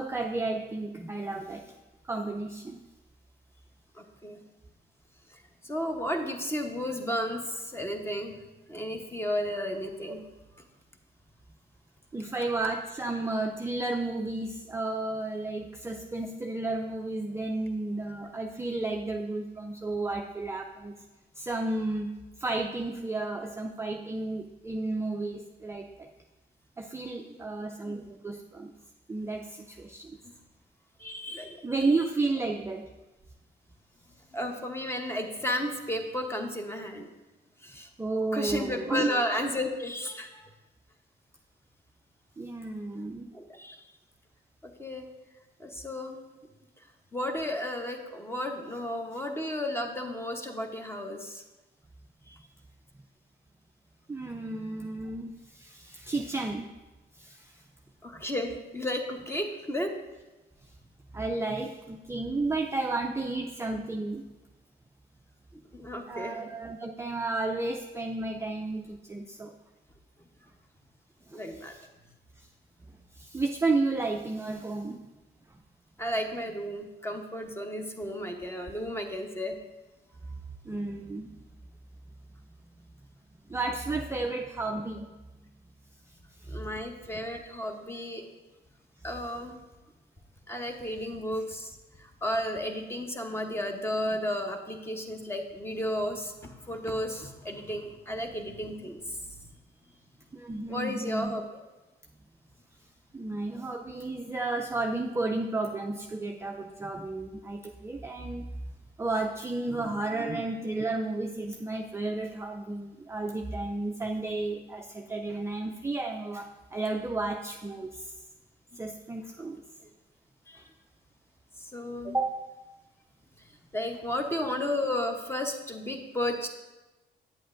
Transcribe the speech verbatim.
curry, I think I love that combination. Okay. So, what gives you goosebumps? Anything? Any fear or anything? If I watch some uh, thriller movies, uh, like suspense thriller movies, then uh, I feel like the goosebumps. So what will happen? Some fighting fear, some fighting in movies like that. I feel uh, some goosebumps in that situations. When you feel like that, Uh, for me, when exams paper comes in my hand, question oh paper or answer sheets. yeah. Okay, so what do you uh, like? What uh, what do you love the most about your house? Hmm. Kitchen. Okay, you like cooking then? I like cooking, but I want to eat something. Okay, Uh, that time I always spend my time in kitchen. So, like that. which one you like in your home? I like my room. Comfort zone is home. I can uh, room. I can say. Mm. What's your favorite hobby? My favorite hobby. Um, I like reading books or editing some of the other the applications like videos, photos, editing. I like editing things. What is your Mm-hmm. hobby? My hobby is uh, solving coding problems to get a good job in I T field and watching horror and thriller movies. It's my favorite hobby all the time. Sunday or Saturday when I am free, I am wa- I love to watch movies, suspense movies. So, like, what do you want to uh, first big purchase?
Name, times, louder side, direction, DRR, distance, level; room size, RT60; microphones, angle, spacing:
voice 1, 0.0-1.7 2.0-2.8 12.1-21.0 21.3-22.1 22.4-26.1 26.8-28.7 29.1-30.2 31.6-32.9 38.0-39.1 42.4-43.3 54.1-56.7 57.1-57.6 58.2-58.3 60.6-60.7 61.1-64.2 66.1-69.6 71.3-71.9 72.4-72.5 73.1-75.0 75.5-75.6 80.6-81.3 83.5-85.1 86.1-86.6 100.3-101.3 103.1-108.4 109.0-118.1 118.7-119.6 120.6-120.7 122.0-122.4, right 2 dB, 15° right, 2 dB, 0.4 m, -32 dB
voice 2, 3.9-4.4 5.3-8.4 8.7-10.2 27.3-27.7 31.0-31.9 34.3-37.1 37.6-37.9 38.3-40.5 43.3-43.8 44.6-45.1 45.6-46.2 47.1-51.4 52.3-52.4 58.0-59.9 65.5-66.4 71.3-71.7 76.0-79.6 86.5-88.2 89.0-89.6 90.5-99.4 100.7-101.6 109.7-109.9 119.4-119.5 120.5-120.6 121.7-122.2 123.7-126.5, left 1 dB, 10° left, 4 dB, 0.9 m, -33 dB
8.7 x 7.8 x 2.5 m, 1.1 s
cardioid pair, 90°, 19 cm